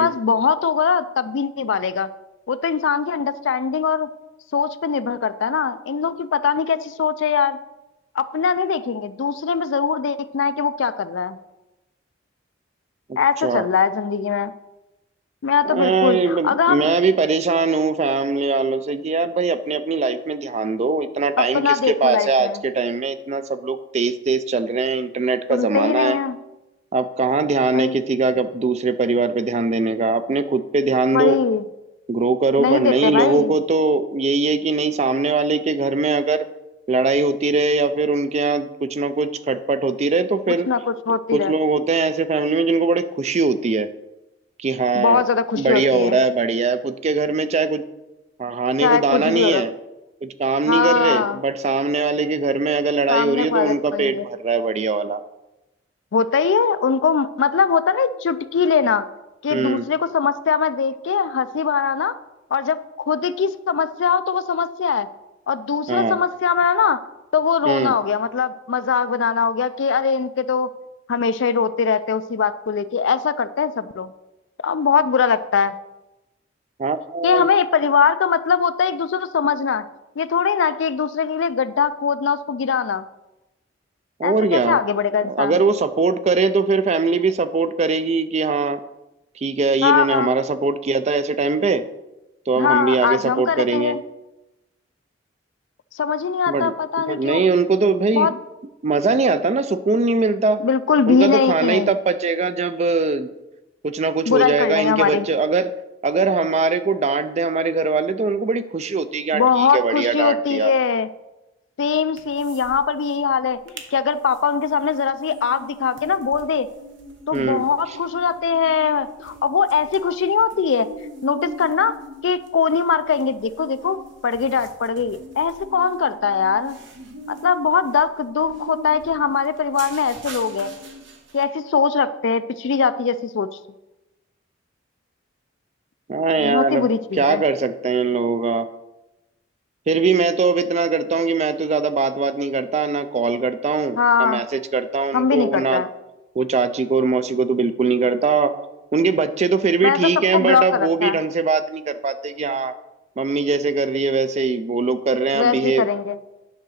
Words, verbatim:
पास बहुत होगा ना तब भी नहीं पालेगा। वो तो इंसान की अंडरस्टैंडिंग और सोच पे निर्भर करता है ना। इन लोग की पता नहीं कैसी सोच है यार। अपना नहीं देखेंगे, दूसरे में जरूर देखना है कि वो क्या कर रहा है। ऐसा अच्छा। चल रहा है जिंदगी में। मैं तो बिल्कुल, अगर मैं हम मैं भी परेशान हूँ फैमिली वालों से कि यार भाई अपनी अपनी लाइफ में ध्यान दो। इतना टाइम अपना किसके देखो पास है लाइफ आज में, के टाइम में? इतना सब लोग तेज तेज चल रहे हैं, इंटरनेट का सुनते ही जमाना नहीं है। है। अब कहाँ ध्यान है किसी का कब दूसरे परिवार पे ध्यान देने का? अपने खुद पे ध्यान दो, वही, ग्रो करो। पर नहीं देते नहीं, लोगों भाई। को तो यही है कि नहीं, सामने वाले के घर में अगर लड़ाई होती रहे या फिर उनके यहाँ कुछ ना कुछ खटपट होती रहे तो फिर कुछ ना कुछ होती कुछ रहे। लोग होते हैं ऐसे फैमिली में जिनको बड़ी खुशी होती है कि हाँ बहुत ज्यादा खुशी बढ़िया होती हो है, रहा है, बढ़िया है। खुद के घर में चाहे कुछ खाने को चाहे कुछ दाना भी नहीं हो है, रहा। कुछ काम नहीं कर रहे, हाँ, बट सामने वाले के घर में अगर लड़ाई हो रही सामने है तो वाले उनका को पेट भर रहा है बढ़िया वाला। होता ही है उनको। मतलब होता नहीं, चुटकी लेना कि हम्म। दूसरे को समस्या में देख के हंसी बनाना। और जब खुद की समस्या हो तो वो समस्या है, और दूसरा हाँ। समस्या में है ना तो वो रोना हम्म। हो गया। मतलब मजाक बनाना हो गया कि अरे इनके तो हमेशा ही रोते रहते हैं उसी बात को लेके। ऐसा करते हैं सब लोग, तो अब बहुत बुरा लगता है हाँ। कि हमें परिवार का मतलब होता है एक दूसरे को समझना। ये थोड़ी ना कि एक दूसरे के लिए गड्ढा खोदना, उसको गिराना। ऐसे और क्या, कैसे आगे बढ़ेगा अगर इंसान। वो सपोर्ट करे तो फिर फैमिली भी सपोर्ट करेगी कि हाँ ठीक है, ये इन्होंने हाँ हमारा सपोर्ट किया था ऐसे टाइम पे, तो अब हम भी हाँ, आगे आज हम सपोर्ट करेंगे। करेंगे। समझ ही नहीं बट आता, पता नहीं बट क्यों। नहीं, उनको तो भाई बहुत, मजा नहीं आता ना, सुकून नहीं मिलता। बिल्कुल भी उनका तो खाना ही नहीं। तब पचेगा जब कुछ ना कुछ हो बुराई कर जाएगा लेंगे इनके हमारी। बच्चे। अगर अगर हमारे को डांट दे हमारे घर वाले तो उनको बड़ी खुशी होती है कि हाँ ठीक है, बहुत बढ़िया खुशी डांट होती दिया। है। सेम सेम यहाँ पर भी यही हाल है कि अगर पापा उनके सामने जरा सी आग दिखा के ना बोल दे तो हम्म। बहुत खुश हो जाते हैं। और वो ऐसी खुशी नहीं होती है, नोटिस करना, कि कोनी मार कहेंगे देखो देखो पड़ गई, डांट पड़ गई। ऐसे कौन करता है यार। मतलब बहुत दुख दुख होता है कि हमारे परिवार में ऐसे लोग हैं कि ऐसी सोच रखते हैं, पिछड़ी जाति जैसी सोच। हाँ बहुत यार, ही अब बुरी चीज क्या है। कर सकते हैं इन लोगों का। फिर भी मैं तो अब इतना करता हूँ कि मैं तो ज्यादा बात बात नहीं करता, ना कॉल करता हूँ ना हाँ, मैसेज करता हूँ हम भी नहीं उनको, ना करता। वो चाची को और मौसी को तो बिल्कुल नहीं करता। उनके बच्चे तो फिर भी मैं तो ठीक हैं, सबको बट ब्लॉक अब कर वो भी रखा है। ढंग से बात नहीं कर पाते कि हाँ मम्मी जैसे कर रही है वैसे ही वो लोग कर रहे हैं वैसे ही बिहेव। करेंगे।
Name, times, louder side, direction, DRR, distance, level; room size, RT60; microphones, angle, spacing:
voice 1, 0.0-2.1 2.5-4.1 4.5-7.6 8.2-11.4 13.2-14.5 15.4-16.9 21.4-22.6 25.5-26.4 27.7-28.0 31.1-31.6 32.6-33.5 40.7-41.5 44.9-46.2 48.8-49.6 50.7-51.4 53.1-54.2 56.1-59.1 59.4-62.1 62.5-62.8 63.1-65.1 65.5-67.0 67.3-70.7 71.1-74.1 74.6-75.7 77.2-79.8 80.2-83.0 84.2-85.6 89.8-90.3 92.6-94.0 95.9-97.4 98.1-98.3 100.6-101.9 104.3-105.3 109.3-111.1 111.8-113.6 113.9-116.7 117.3-121.9 122.2-126.8 127.4-130.7 131.3-133.5 136.4-137.4 144.0-144.4 145.1-145.9 149.8-151.2 155.3-156.2, left 6 dB, 75° left, 14 dB, 0.4 m, -20 dB
voice 2, 13.1-13.7 15.7-26.2 26.9-31.4 32.1-36.5 36.9-40.7 41.3-43.9 44.6-45.2 45.5-47.8 48.4-49.7 50.2-55.2 59.5-59.8 65.9-66.2 67.7-67.9 76.8-77.5 84.2-84.8 85.2-88.8 89.4-91.8 92.5-94.0 96.5-96.7 97.1-98.4 98.8-100.6 101.1-103.3 103.8-105.7 106.0-110.7 117.3-117.6 136.1-136.9 137.2-138.7 139.9-145.8 146.4-148.5 148.9-152.7 153.2-155.9, right 4 dB, 35° right, 13 dB, 0.4 m, -21 dB
sound 1, 112.2-112.8 113.1-113.2 113.5-113.9 114.3-131.4, right 1 dB, 75° right, 1.0 m, -41 dB
10.0 x 3.9 x 6.4 m, 0.98 s
head